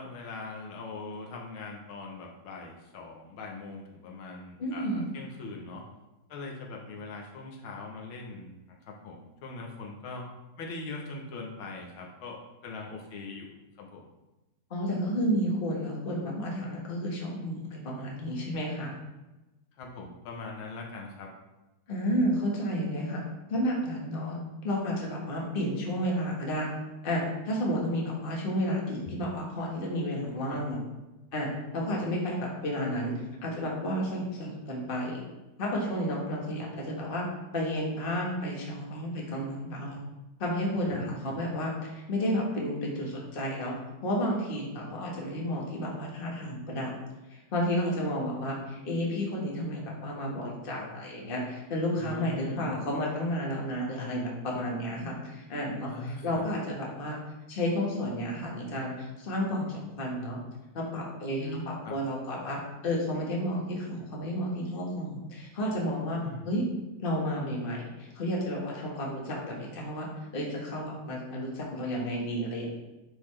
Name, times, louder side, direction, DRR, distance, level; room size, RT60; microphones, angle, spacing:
voice 1, 0.0-5.8 6.3-10.3 10.6-14.1 19.8-21.3 30.5-30.6 40.7-41.4 52.0-52.7 55.9-56.4 61.4-62.0 66.2-66.5, left 3 dB, 75° left, 0 dB, 1.7 m, -41 dB
voice 2, 4.6-5.0 14.7-18.9 21.9-23.2 23.5-26.7 27.0-30.8 31.3-33.1 33.4-35.2 35.6-37.2 37.5-40.0 40.4-43.7 44.0-46.9 47.3-57.2 57.5-60.4 60.7-61.6 61.9-62.6 62.8-66.6 67.0-70.1 70.3-72.8, equal, 30° left, -2 dB, 1.3 m, -31 dB
10.0 x 3.9 x 3.2 m, 1.0 s
omnidirectional pair, 2.3 m